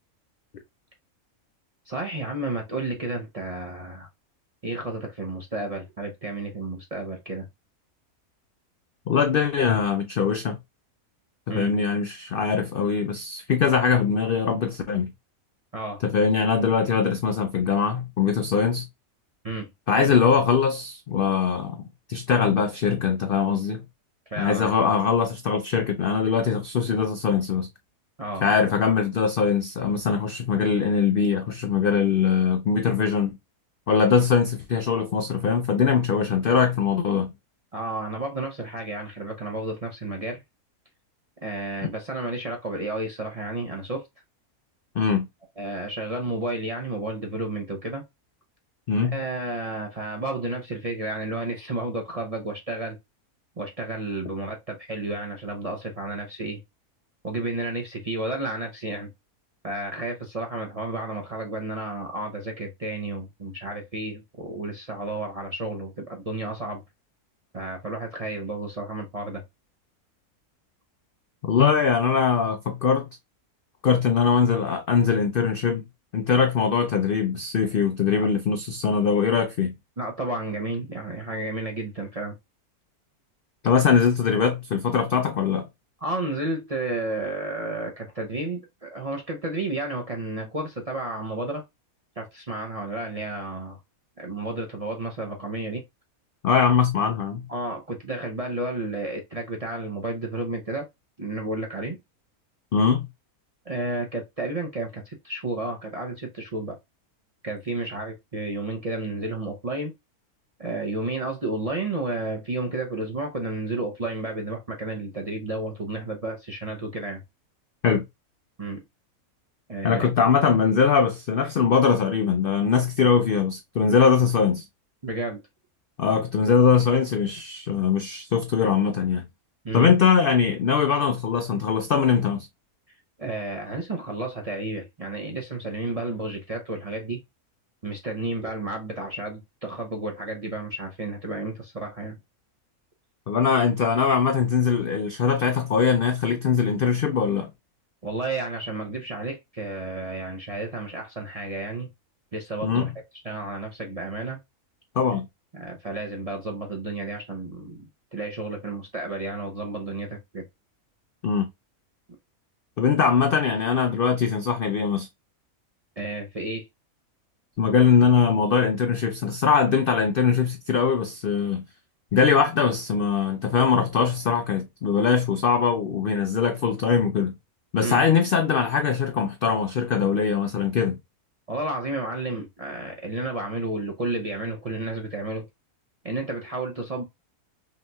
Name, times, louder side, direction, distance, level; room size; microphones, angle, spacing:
voice 1, 1.9-4.1 4.6-7.5 11.5-11.7 15.7-16.0 19.4-20.1 24.3-24.8 28.2-28.4 37.7-40.4 41.4-44.0 45.6-48.0 49.0-53.0 53.6-56.6 57.2-59.1 59.6-66.8 67.5-69.4 78.2-78.3 80.0-82.3 86.0-91.6 92.2-93.8 94.2-95.8 97.5-100.9 101.2-102.0 103.7-106.8 107.4-109.9 110.6-117.2 118.6-118.8 119.7-120.1 125.0-125.4 129.6-129.9 133.2-137.2 137.8-142.2 148.0-151.9 152.3-152.9 153.2-154.4 155.5-160.5 166.0-166.7 177.8-178.0 181.5-185.5 186.0-187.0, right 2 dB, 40° right, 0.5 m, -31 dB
voice 2, 9.1-10.6 11.5-15.1 16.0-18.9 19.9-21.8 22.1-23.8 24.4-27.7 28.4-33.4 33.9-37.3 45.0-45.3 48.9-49.2 71.4-73.1 73.8-75.8 76.1-79.7 83.6-85.7 96.4-97.5 102.7-103.1 117.8-118.0 119.8-124.7 126.0-129.2 129.7-132.5 143.3-147.5 152.6-152.9 155.0-155.3 161.2-161.5 162.8-165.1 167.6-171.6 172.1-177.3 177.7-181.0, left 6 dB, 85° left, 0.4 m, -22 dB
5.7 x 3.0 x 2.2 m
omnidirectional pair, 1.6 m